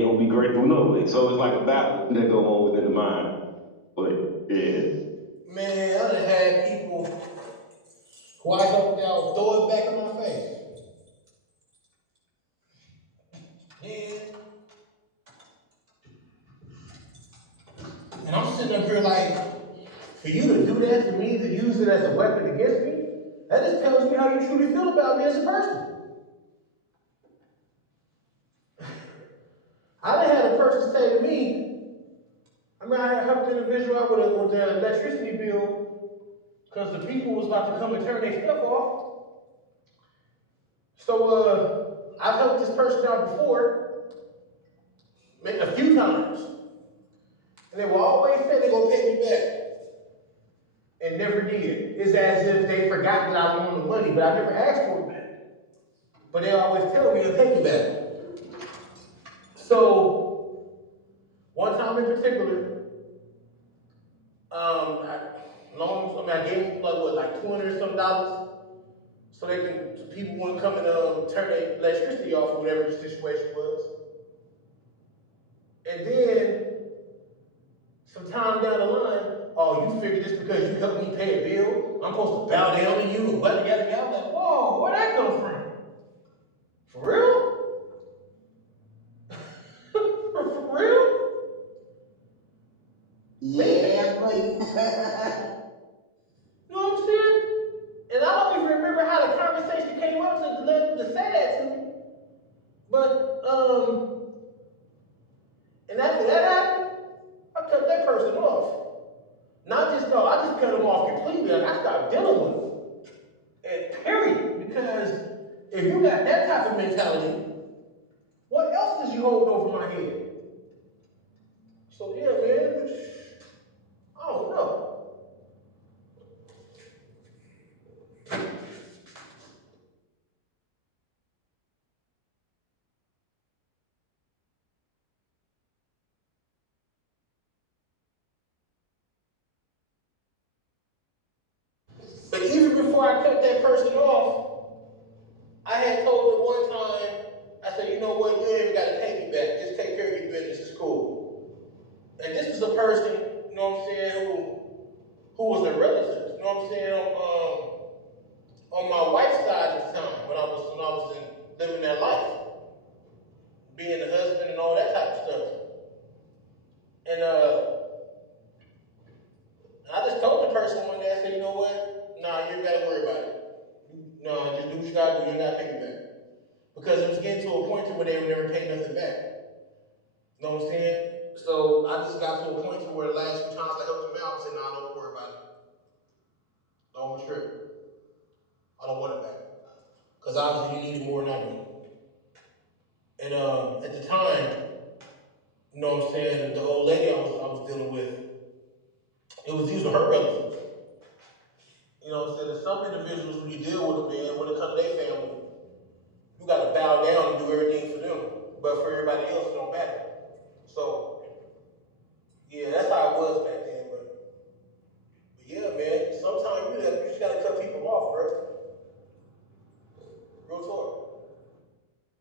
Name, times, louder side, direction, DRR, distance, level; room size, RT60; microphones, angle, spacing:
voice 1, 0.0-3.2 4.0-4.1 4.5-4.9, equal, 45° left, -2 dB, 3.7 m, -21 dB
voice 2, 5.5-7.5 8.4-10.5 13.8-14.3 16.7-17.0 17.8-23.0 23.5-25.8 28.8-29.1 30.0-31.5 32.8-35.7 36.7-38.8 41.0-41.6 42.2-43.6 45.4-46.4 47.7-49.4 51.0-55.2 56.3-57.8 58.2-58.8 59.6-60.1 61.6-62.6 64.5-65.2 65.7-68.3 69.4-73.7 75.8-76.5 78.1-79.3 79.6-81.7 82.0-85.6 86.9-87.4 89.3-89.6 90.3-91.2 93.5-93.7 96.7-97.4 98.1-101.8 102.9-103.1 103.4-104.0 105.9-106.8 107.7-108.6 109.6-112.5 113.6-115.1 115.7-117.3 118.5-120.1 122.0-123.3 124.2-124.7 128.3-128.4 128.6-128.8 141.9-144.2 145.7-147.1 147.6-151.0 152.2-153.2 153.5-154.4 155.4-157.6 158.7-161.2 161.6-162.2 163.8-165.4 167.1-167.6 169.9-171.8 172.2-173.2 173.9-175.9 176.8-179.1 180.4-181.0 181.3-185.3 186.9-187.4 188.8-189.3 190.2-191.5 193.2-194.5 195.7-198.1 199.4-200.3 202.0-205.3 206.4-208.2 208.6-210.0 210.8-211.0 212.5-214.0 215.5-218.3 220.5-220.9, right 1 dB, 65° right, -4 dB, 7.9 m, -24 dB
voice 3, 93.4-95.5, right 1 dB, 45° right, -1 dB, 2.8 m, -24 dB
16.0 x 13.0 x 6.2 m, 1.2 s
omnidirectional pair, 1.8 m